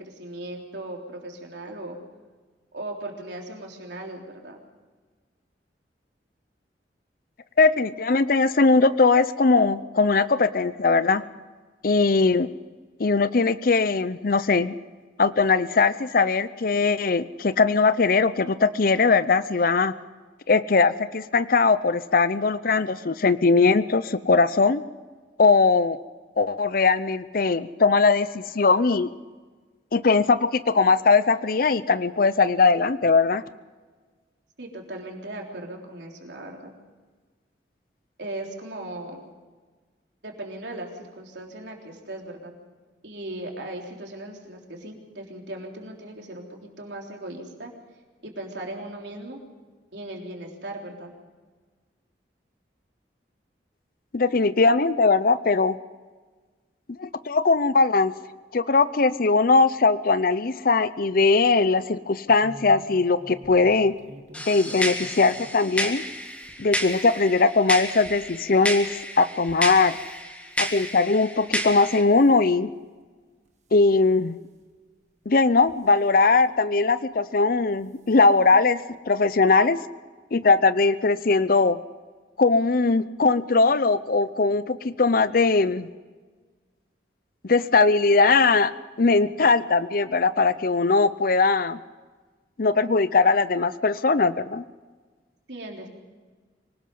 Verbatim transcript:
crecimiento profesional o, o oportunidades emocionales, ¿verdad? Definitivamente en este mundo todo es como, como una competencia, ¿verdad? Y, y uno tiene que, no sé, autoanalizarse y saber qué, qué camino va a querer o qué ruta quiere, ¿verdad? Si va a quedarse aquí estancado por estar involucrando sus sentimientos, su corazón, o, o realmente toma la decisión y, y piensa un poquito con más cabeza fría y también puede salir adelante, ¿verdad? Sí, totalmente de acuerdo con eso, la verdad. Es como, dependiendo de la circunstancia en la que estés, ¿verdad? Y hay situaciones en las que sí, definitivamente uno tiene que ser un poquito más egoísta y pensar en uno mismo y en el bienestar, ¿verdad? Definitivamente, ¿verdad? Pero todo con un balance. Yo creo que si uno se autoanaliza y ve las circunstancias y lo que puede eh, beneficiarse también, de tiene que aprender a tomar esas decisiones, a tomar, a pensar un poquito más en uno y, y bien, ¿no? Valorar también la situación laborales, profesionales y tratar de ir creciendo con un control o, o con un poquito más de, de estabilidad mental también, ¿verdad? Para que uno pueda no perjudicar a las demás personas, ¿verdad? Sí,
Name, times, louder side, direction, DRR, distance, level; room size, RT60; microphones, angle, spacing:
voice 1, 0.0-2.0 2.7-4.6 34.6-36.7 38.2-39.2 40.2-42.5 43.0-47.7 48.2-49.4 49.9-51.1 95.5-95.9, right 1 dB, 85° right, 0 dB, 3.6 m, -38 dB
voice 2, 7.6-11.2 11.8-12.5 13.0-14.7 15.2-19.9 20.5-24.8 25.4-26.0 26.4-29.1 29.9-33.4 54.1-55.8 57.0-58.1 58.5-64.0 64.5-66.0 66.6-68.9 69.2-70.0 70.6-72.7 73.7-74.4 75.3-79.8 80.3-81.8 82.4-85.9 87.4-88.7 89.0-91.8 92.6-94.6, left 4 dB, 55° left, 14 dB, 0.6 m, -20 dB
sound 1, 62.3-65.6 66.0-70.2 70.6-70.9 71.5-71.8 72.1-72.4 73.0-73.1 73.5-73.6 74.7-74.8 75.6-76.4 77.5-77.7 78.1-78.2 78.5-78.6, right 1 dB, 40° right, 1.7 m, -49 dB
sound 2, 64.3-72.0, equal, 10° left, 1.9 m, -31 dB
25.0 x 18.5 x 5.5 m, 1.4 s
head